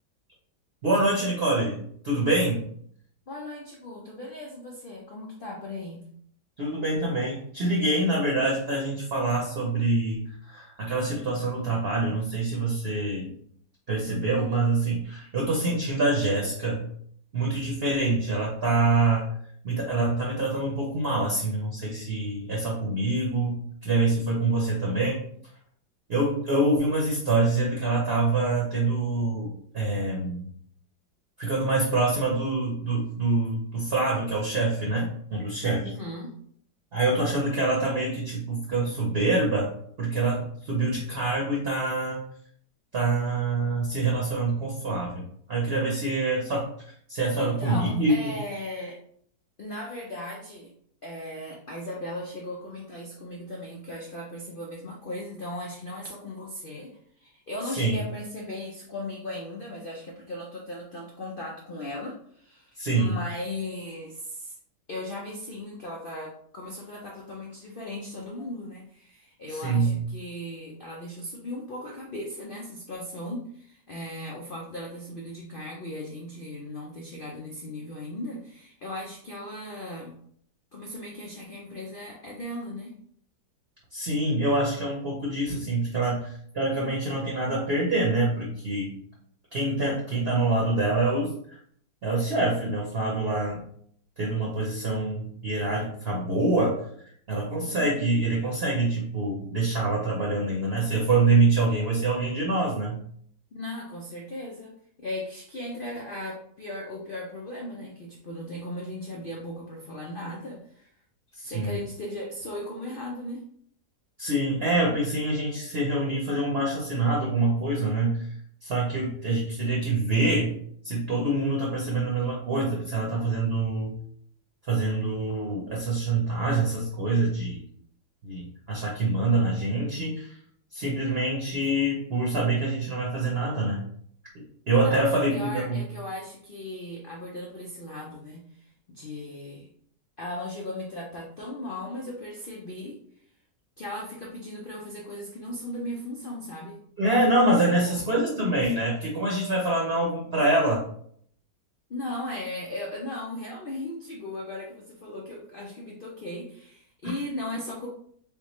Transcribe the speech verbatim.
Boa noite, Nicole. Tudo bem? Boa noite, Guto. Beleza, e você? Como que tá por aí? Tudo bem também. Te liguei, na verdade, para a gente falar sobre aquela situação no trabalho. Não sei se você percebeu, mas assim, eu tô sentindo a Jéssica muito diferente. Ela tá, me tra- ela tá me tratando um pouco mal, assim. Não sei se é só comigo. Queria ver se foi com você também. Eu, eu ouvi umas histórias dizendo que ela tava tendo, é, ficando mais próxima do, do, do, do Flávio, que é o chefe, né? Um dos chefes. Uhum. Aí eu tô achando que ela tá meio que, tipo, ficando soberba, porque ela subiu de cargo e tá, tá se relacionando com o Flávio. Aí eu queria ver se é só, se é só Então, comigo. é, na verdade, é, a Isabela chegou a comentar isso comigo também, porque eu acho que ela percebeu a mesma coisa, então eu acho que não é só com você. Eu não cheguei a Sim, perceber isso comigo ainda, mas eu acho que é porque eu não tô tendo tanto contato com ela. sim. Mas eu já vi sim que ela tá, começou a tratar totalmente diferente todo mundo, né? Eu acho Sim. que ela deixou subir um pouco a cabeça nessa situação. É, o fato dela ter subido de cargo e a gente não ter chegado nesse nível ainda, eu acho que ela começou meio que a achar que a empresa é dela, né? Sim, eu acho que é um pouco disso, assim, porque ela, teoricamente, não tem nada a perder, né? Porque quem tá, quem tá no lado dela é os, é os chefes, né? O Flávio lá tendo uma posição hierárquica boa, ela consegue, ele consegue, tipo, deixá-la trabalhando ainda, né? Se for demitir alguém, vai ser alguém de nós, né? Não, com certeza. E aí que que entra a pior, o pior problema, né? Que, tipo, não tem como a gente abrir a boca pra falar nada sem que a gente Sim. esteja soe como errado, né? Sim, é, eu pensei em a gente se reunir e fazer um baixo-assinado, alguma coisa, né? Só que eu- a gente teria que ver se todo mundo tá percebendo a mesma coisa, se ela tá fazendo, fazendo essas chantagens, essas coisas de, de achar que manda na gente, simplesmente por saber que a gente não vai fazer nada, né? Eu Não, até e o falei pro pior é meu. que eu acho que, abordando por esse lado, né, de ela não chegou a me tratar tão mal, mas eu percebi que ela fica pedindo pra eu fazer coisas que não são da minha função, sabe? É, não, mas é nessas coisas também, né? Porque como a gente vai falar não pra ela? Não, é, eu, não, realmente, Gu, agora que você falou que eu acho que me toquei. E não é só comigo.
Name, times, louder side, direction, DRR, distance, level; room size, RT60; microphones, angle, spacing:
voice 1, 0.8-2.6 6.6-13.3 13.9-16.9 17.3-19.3 19.6-25.2 26.1-30.5 31.4-35.9 36.9-39.7 40.0-42.2 42.9-46.6 47.1-48.4 57.8-58.0 62.8-63.2 69.5-69.9 83.9-89.0 89.5-91.3 92.0-93.6 94.2-96.8 97.3-103.0 111.4-111.8 114.2-118.2 118.6-120.5 120.8-124.0 124.7-127.6 128.2-130.3 130.7-133.8 134.7-135.8 147.0-150.8, right 2 dB, 45° right, -3 dB, 0.9 m, -25 dB
voice 2, 3.3-6.0 35.8-36.3 47.4-49.0 49.6-50.7 51.0-56.9 57.2-64.5 64.9-80.1 80.7-82.9 103.5-104.7 105.0-110.9 111.4-113.4 134.8-139.7 140.2-143.0 143.8-146.8 147.7-148.1 151.9-157.9, left 1 dB, 85° left, -2 dB, 0.4 m, -37 dB
3.6 x 3.6 x 3.0 m, 0.63 s
omnidirectional pair, 1.8 m